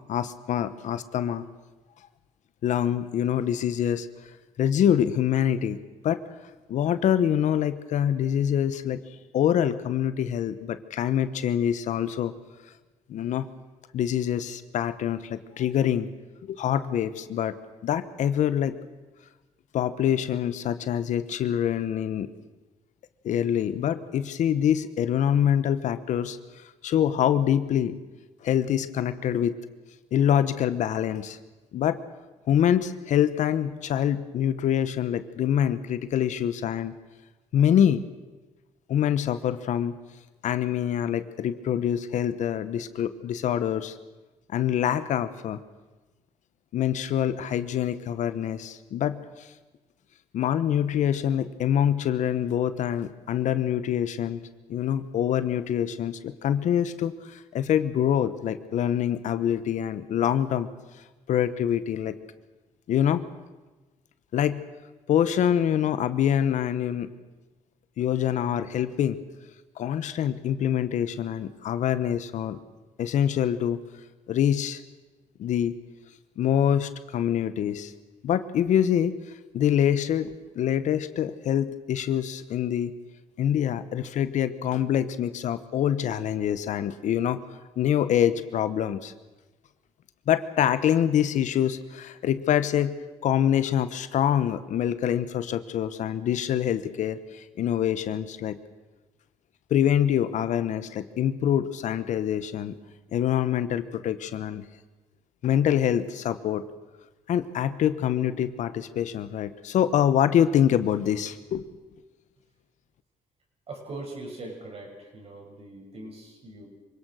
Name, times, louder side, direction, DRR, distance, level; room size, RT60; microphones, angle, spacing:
voice 1, 0.1-1.5 2.6-4.1 4.6-5.8 6.0-6.2 6.7-9.0 9.3-12.3 13.1-13.5 13.9-16.1 16.4-17.5 17.8-18.8 19.7-22.3 23.2-28.0 28.4-29.6 30.1-31.4 31.7-32.0 32.5-36.9 37.5-38.0 38.9-39.9 40.4-44.0 44.5-45.6 46.7-49.5 50.3-54.4 54.7-60.7 61.3-62.1 62.9-63.2 64.3-64.6 65.1-67.1 68.0-69.2 69.8-72.6 73.0-73.8 74.3-74.8 75.4-75.7 76.4-77.9 78.2-79.1 79.5-82.9 83.4-87.4 87.8-89.1 90.3-92.9 93.2-98.6 99.7-102.8 103.1-104.6 105.4-106.6 107.3-111.7, left 9 dB, 75° left, 13 dB, 1.1 m, -25 dB
voice 2, 113.7-116.7, right 2 dB, 55° right, 0 dB, 7.1 m, -41 dB
25.5 x 17.5 x 6.4 m, 1.2 s
cardioid pair, 85°, 13 cm